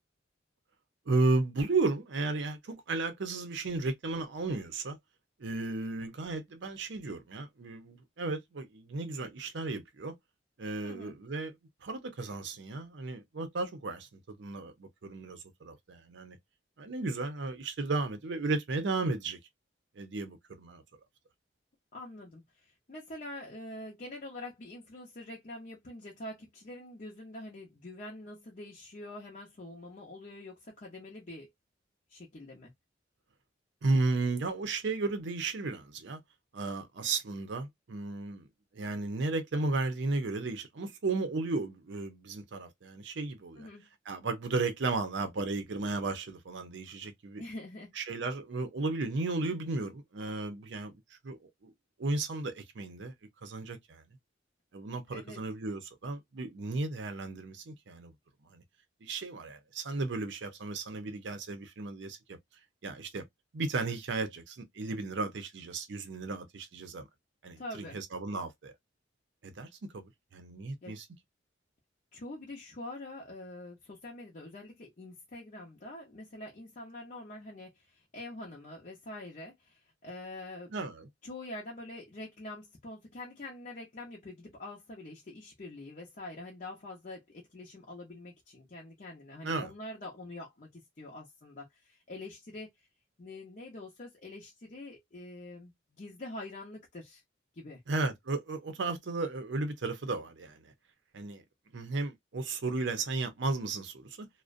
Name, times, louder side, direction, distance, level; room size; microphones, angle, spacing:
voice 1, 1.1-5.0 5.4-10.2 10.6-11.6 11.8-16.4 16.8-19.4 20.0-20.8 33.8-36.2 36.5-38.5 38.7-43.7 44.1-47.4 48.0-51.7 52.0-53.1 53.4-54.0 54.7-58.1 58.5-58.6 59.0-62.4 62.8-63.3 63.5-67.1 67.4-68.7 69.4-71.0 80.7-81.1 89.4-89.7 97.9-100.7 101.1-101.4 101.7-104.3, right 3 dB, 65° right, 0.6 m, -34 dB
voice 2, 10.8-11.1 21.9-31.5 32.1-32.7 43.6-43.9 47.4-47.9 55.1-55.4 67.6-68.0 70.8-70.9 72.1-80.7 81.2-92.9 93.2-97.2 97.6-97.8, left 2 dB, 45° left, 0.6 m, -45 dB
2.5 x 2.1 x 2.4 m
head